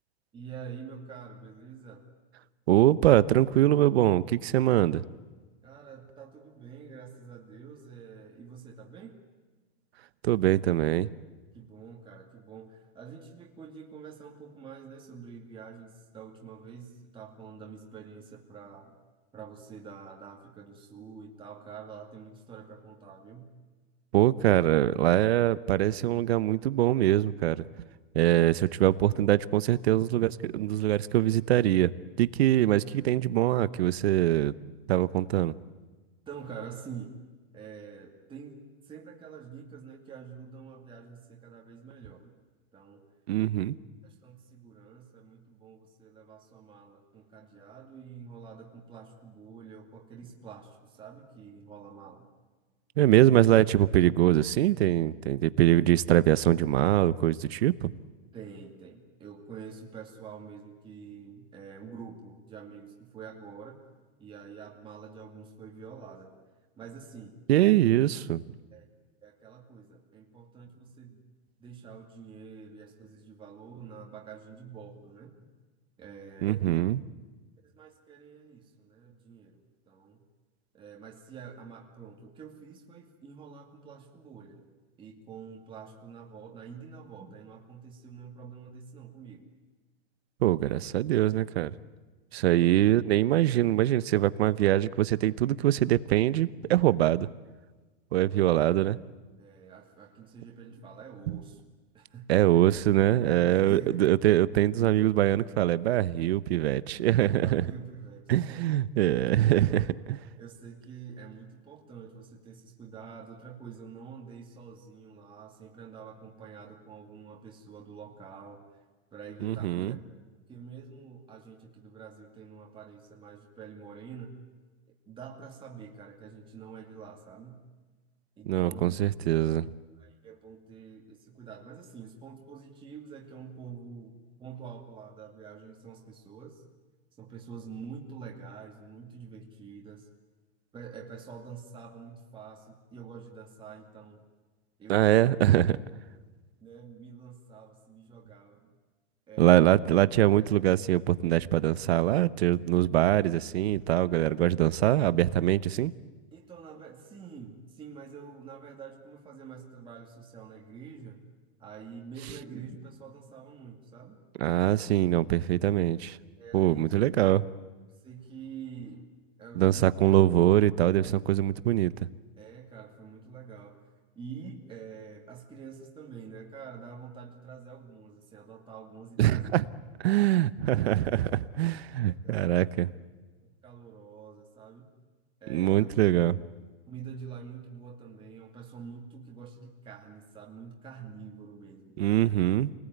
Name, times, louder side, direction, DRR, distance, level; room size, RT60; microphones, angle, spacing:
voice 1, 0.3-2.0 5.6-9.2 11.5-18.9 19.3-23.5 36.3-37.1 37.5-42.4 42.7-43.0 44.0-52.3 58.3-63.8 64.2-66.4 66.8-67.4 68.7-68.9 69.2-71.2 71.6-75.4 76.0-76.7 77.6-80.2 80.7-84.7 85.0-89.5 90.6-90.7 98.1-98.5 99.4-101.7 101.9-102.3 103.2-104.1 107.2-108.6 109.7-118.8 119.1-120.0 120.5-124.4 124.9-127.6 128.4-129.0 129.9-136.6 137.2-140.1 140.7-144.2 144.8-145.1 146.6-148.7 149.3-149.7 156.3-161.2 161.6-164.2 166.4-166.9 168.0-169.1 169.4-169.9 172.4-173.9 174.1-179.5 181.6-182.7 183.4-184.9 185.4-185.9 186.9-192.0, right 6 dB, 15° right, 0 dB, 2.5 m, -46 dB
voice 2, 2.7-5.0 10.2-11.1 24.1-27.6 28.1-31.9 32.2-34.5 34.9-35.5 43.3-43.8 53.0-57.9 67.5-68.4 76.4-77.0 90.4-91.7 92.3-97.3 98.1-99.0 101.3-101.4 102.3-107.7 108.3-109.8 119.4-119.9 128.5-129.7 144.9-145.8 149.4-155.9 164.4-166.2 166.5-167.5 169.6-171.9 179.2-179.6 180.0-182.9 185.5-186.4 192.0-192.7, right 14 dB, 70° right, 17 dB, 1.0 m, -23 dB
28.0 x 19.5 x 9.4 m, 1.3 s
supercardioid pair, 160°, 32 cm